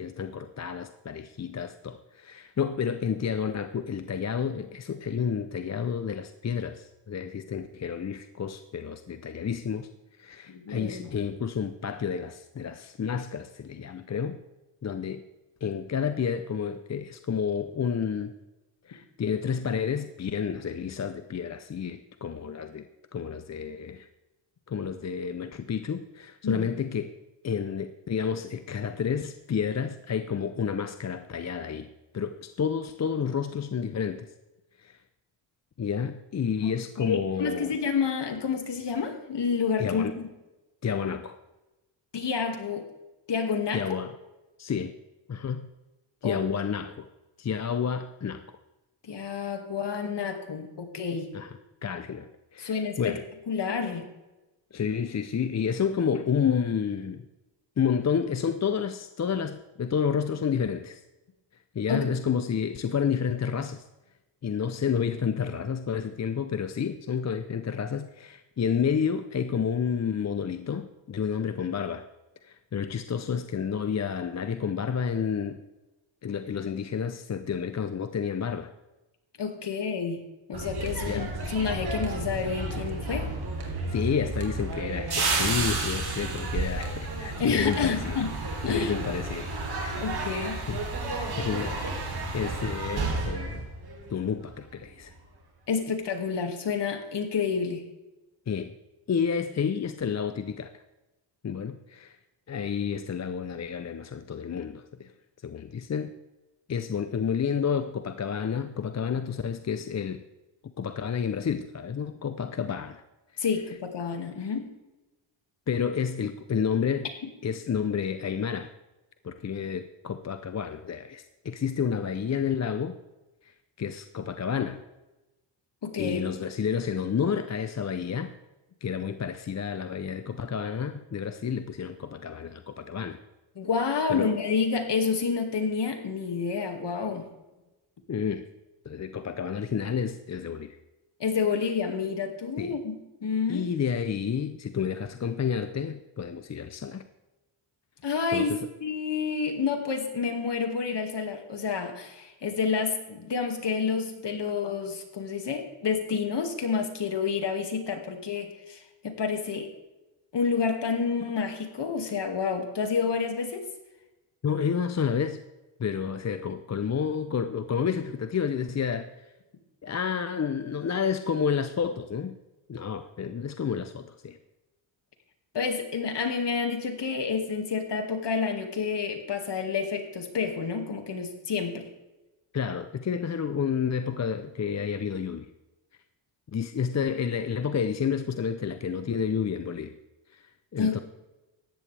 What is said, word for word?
están cortadas, parejitas, todo. No, pero en Tiahuanaco el tallado, es un, hay un tallado de las piedras, o sea, existen jeroglíficos, pero detalladísimos. Hay incluso un patio de las, de las máscaras, se le llama, creo, donde en cada piedra como, es como un... Tiene tres paredes bien, no sé, lisas de piedra, así como las de, como las de, como las de Machu Picchu, solamente que en, digamos, en cada tres piedras hay como una máscara tallada ahí, pero todos, todos los rostros son diferentes. ¿Ya? Y es como... ¿Cómo es que se llama? ¿Cómo es que se llama? El lugar que... Tiahuanaco. Tiago... Tiahuanaco. Tiahua... Sí. Ajá. Tiahuanaco. Tiahuanaco. Tiahuanaco. Ok. Ajá. Cálculo. Suena espectacular. Bueno, sí, sí, sí. Y son como un, un montón... Son todas las... Todas las... De todos los rostros son diferentes. Y ya okay. Es como si, si fueran diferentes razas. Y no sé, no veía tantas razas por ese tiempo, pero sí, son como diferentes razas. Y en medio hay como un monolito de un hombre con barba. Pero lo chistoso es que no había nadie con barba en, en, lo, en los indígenas latinoamericanos, no tenían barba. Ok, o sea que es un personaje que no se sabe bien quién fue. Sí, hasta dicen que era Jesús, no sé por qué era. Me parece. Ok. Este... Tulupa, creo que le dice. Espectacular, suena increíble. Eh, y es, ahí está el lago Titicaca. Bueno, ahí está el lago navegable más alto del mundo, según dicen. Es, es muy lindo. Copacabana. Copacabana, tú sabes que es el... Copacabana y en Brasil, ¿sabes? ¿No? Copacabana. Sí, Copacabana. Uh-huh. Pero es el, el nombre es nombre aymara, porque viene de Copacabana. Existe una bahía en el lago que es Copacabana. Okay. Y los brasileños, en honor a esa bahía, que era muy parecida a la bahía de Copacabana de Brasil, le pusieron Copacabana a Copacabana. ¡Guau! Wow, no me diga, eso sí no tenía ni idea, wow. Mm, entonces, Copacabana original es, es de Bolivia. Es de Bolivia, mira tú. Sí. Mm. Y de ahí, si tú me dejas acompañarte, podemos ir al Salar. ¡Ay, entonces, sí! No, pues me muero por ir al Salar, o sea... Es de las, digamos que de los, de los, ¿cómo se dice? Destinos que más quiero ir a visitar porque me parece un lugar tan mágico, o sea, wow. ¿Tú has ido varias veces? No, he ido una sola vez, pero, o sea, colmó, colmó, colmó mis expectativas. Yo decía, ah, no, nada es como en las fotos, ¿no? No, es como en las fotos, sí. Pues a mí me han dicho que es en cierta época del año que pasa el efecto espejo, ¿no? Como que no es siempre. Claro, tiene que ser una época que haya habido lluvia. Esta, en, la, en la época de diciembre es justamente la que no tiene lluvia en Bolivia. Entonces,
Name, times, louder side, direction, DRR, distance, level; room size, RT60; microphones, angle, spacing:
voice 1, 0.0-9.9 10.2-14.4 14.8-15.2 15.6-18.4 18.8-22.8 23.1-24.1 24.7-27.1 27.4-31.9 32.1-34.3 34.8-35.0 35.8-37.7 39.8-40.2 40.8-41.4 43.7-44.1 44.6-44.9 45.3-45.7 46.2-47.1 47.4-48.4 51.3-53.2 54.7-57.3 57.8-61.0 61.7-63.8 64.4-72.1 72.4-75.6 76.2-78.7 81.0-81.3 83.9-88.2 88.6-89.5 89.8-90.0 90.4-90.9 91.2-91.8 92.3-93.7 94.1-95.1 98.5-98.7 99.1-100.8 101.4-102.2 102.5-105.1 105.4-106.1 106.7-110.2 110.8-113.0 113.3-113.4 115.7-117.1 117.4-118.7 119.2-122.9 123.4-124.8 126.0-128.3 128.8-133.2 134.1-134.3 138.1-138.5 138.8-140.8 142.6-142.8 143.5-147.0 148.3-148.5 164.4-165.4 165.8-169.3 169.8-172.4 172.7-174.4 182.5-185.5 186.5-190.0 190.3-191.0, left 7 dB, 35° left, 10 dB, 0.7 m, -30 dB
voice 2, 10.5-11.1 26.4-26.7 36.6-36.7 37.0-40.3 42.1-42.8 43.3-43.8 46.2-46.4 49.0-51.3 52.6-53.1 53.5-54.1 61.9-62.1 79.4-80.2 80.5-83.3 87.4-88.3 88.6-88.9 90.0-90.6 95.7-97.8 113.4-114.7 125.8-126.2 133.6-137.3 141.2-143.7 148.0-159.7 160.3-163.6 175.5-181.9 190.8-191.0, left 5 dB, 55° left, 5 dB, 2.2 m, -29 dB
Spaceshuttle boarding door closes, 80.5-94.5 94.8-95.1, right 3 dB, 50° right, 3.4 m, -31 dB
15.0 x 11.0 x 3.4 m, 1.0 s
cardioid pair, 70°, 49 cm